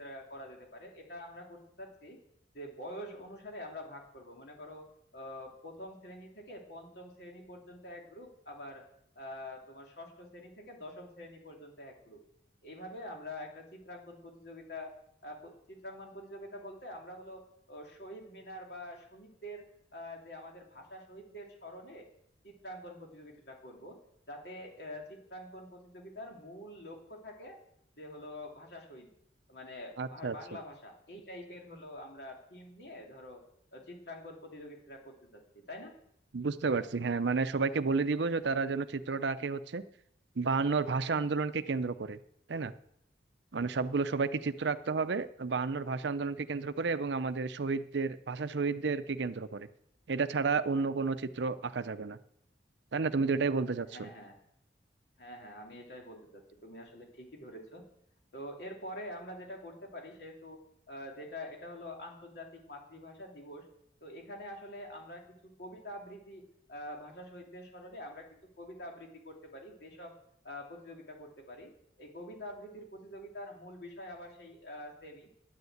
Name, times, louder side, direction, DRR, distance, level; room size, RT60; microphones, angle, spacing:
voice 1, 0.0-2.2 2.5-4.9 5.1-8.8 9.2-12.2 12.6-14.9 15.2-17.4 17.7-19.6 19.9-22.1 22.4-24.0 24.3-27.6 28.0-29.1 29.5-33.4 33.7-35.9 53.9-54.4 55.2-57.8 58.3-60.6 60.9-63.7 64.0-68.3 68.6-70.1 70.4-75.3, left 1 dB, 65° left, 1 dB, 2.8 m, -46 dB
voice 2, 30.0-30.4 36.3-39.8 40.4-42.2 42.5-42.7 43.5-49.7 50.1-52.2 52.9-54.1, right 4 dB, 75° right, 13 dB, 0.6 m, -31 dB
10.0 x 9.6 x 8.0 m, 0.73 s
head